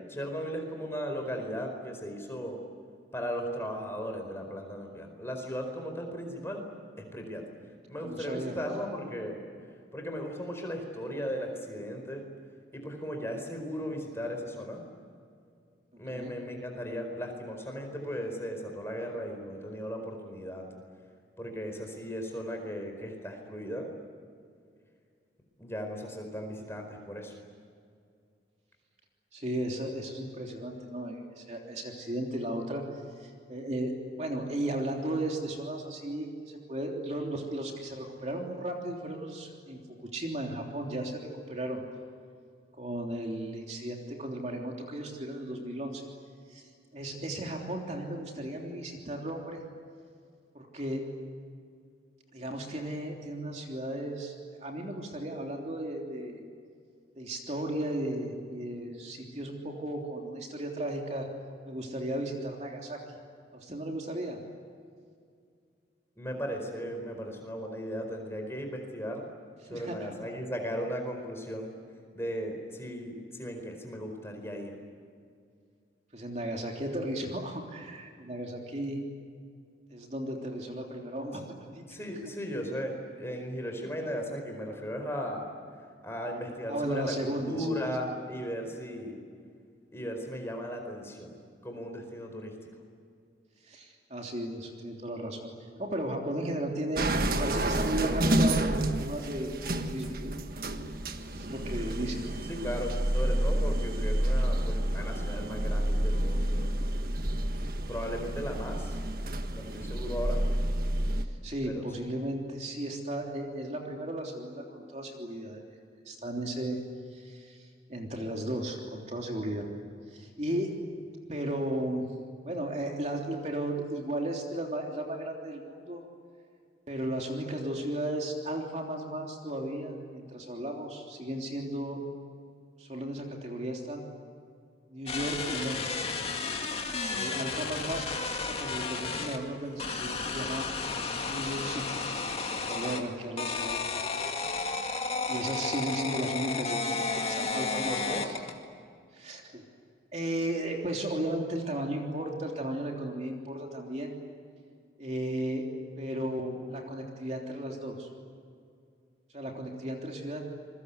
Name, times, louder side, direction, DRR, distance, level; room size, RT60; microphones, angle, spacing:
voice 1, 0.1-2.6 3.1-6.6 7.0-7.4 7.9-9.4 9.9-12.2 12.7-14.8 16.0-20.7 21.4-23.9 25.6-27.4 47.1-47.4 66.2-69.2 69.7-71.7 72.1-74.8 81.9-85.5 86.0-89.2 89.9-91.3 91.6-92.5 102.5-106.7 107.9-109.0 109.5-110.4 111.6-111.8 147.7-148.3, equal, 15° left, 3 dB, 4.6 m, -36 dB
voice 2, 8.0-8.6 16.1-16.3 29.3-32.8 33.2-41.8 42.8-46.0 46.5-46.6 46.9-49.6 50.5-51.0 52.3-56.4 57.2-61.3 61.7-63.0 63.5-64.4 69.7-70.2 76.1-79.0 79.9-81.8 86.7-87.7 93.6-99.5 99.9-100.2 101.3-102.3 111.1-115.6 116.1-116.8 117.1-119.7 120.1-120.8 121.3-122.1 122.4-126.0 126.9-132.0 132.8-134.0 134.9-136.1 137.1-140.7 141.3-142.0 142.5-143.9 145.3-148.4 149.1-149.6 150.1-154.1 155.0-155.7 156.0-158.1 159.3-160.4, right 1 dB, 40° right, 1 dB, 3.3 m, -35 dB
sound 1, 97.0-111.3, right 1 dB, 55° right, 1.5 m, -29 dB
sound 2, 135.1-139.4 139.8-143.0 143.4-148.6, left 4 dB, 35° left, 2.4 m, -33 dB
28.0 x 22.5 x 8.4 m, 2.2 s
head